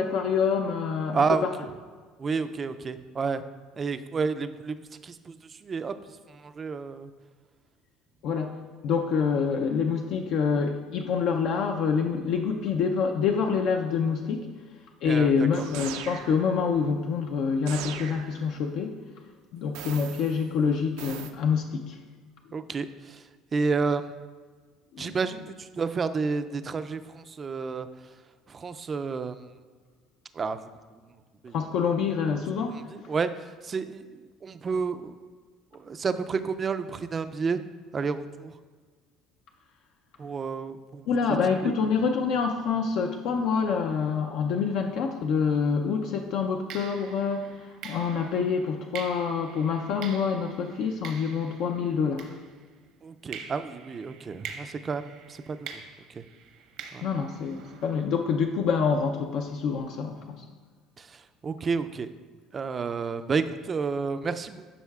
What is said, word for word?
aquarium. Euh, ah, ok. Oui, ok, ok. Ouais. Et ouais, les, les moustiques qui se posent dessus et hop, ils se font manger. Euh... Voilà. Donc, euh, les moustiques, euh, ils pondent leurs larves, les, les goupilles dévorent, dévorent les larves de moustiques. Et euh, moi, euh, je pense qu'au moment où ils vont pondre, il euh, y en a quelques-uns qui sont chopés. Donc, c'est mon piège écologique euh, à moustiques. Ok. Et euh, j'imagine que tu dois faire des, des trajets France... Euh, France... Euh, ah, France-Colombie, souvent. Ouais. C'est, on peut... C'est à peu près combien le prix d'un billet aller-retour pour, euh, pour Oula, bah écoute, on est retourné en France trois mois là, en deux mille vingt-quatre, de août, septembre, octobre. On a payé pour trois, pour ma femme, moi et notre fils, environ trois mille dollars. Ok, ah oui, oui, ok. Ah, c'est quand même, c'est pas donné. Ok. Ouais. Non, non, c'est, c'est pas donné. Donc du coup, ben, on rentre pas si souvent que ça en France. Ok, ok. Euh, bah écoute, euh, merci beaucoup.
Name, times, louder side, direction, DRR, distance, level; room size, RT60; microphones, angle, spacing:
voice 1, 0.0-1.5 8.2-14.5 15.0-19.0 19.5-22.0 24.9-25.2 31.5-32.9 41.1-52.4 57.0-60.4, left 6 dB, 65° left, 4 dB, 0.5 m, -26 dB
voice 2, 1.1-1.4 2.2-3.4 3.8-6.0 6.3-7.1 15.0-15.6 22.5-23.2 23.5-24.1 25.0-27.9 28.5-29.3 30.4-30.6 30.9-31.0 31.4-31.6 32.9-35.2 35.7-37.6 37.9-38.5 40.2-41.1 41.6-41.7 53.0-55.6 56.1-56.2 56.9-57.1 61.0-62.1 62.5-64.6, right 5 dB, 30° right, 10 dB, 0.3 m, -30 dB
miscellaneous scifi effects, 15.5-16.6 17.7-18.5 19.7-20.4 21.0-21.3, right 9 dB, 85° right, 0.5 m, -39 dB
sound 1, 45.5-45.8 46.7-52.9 53.3-58.0, right 7 dB, 70° right, 0.8 m, -45 dB
12.5 x 5.5 x 2.3 m, 1.4 s
cardioid pair, 125°, 0 cm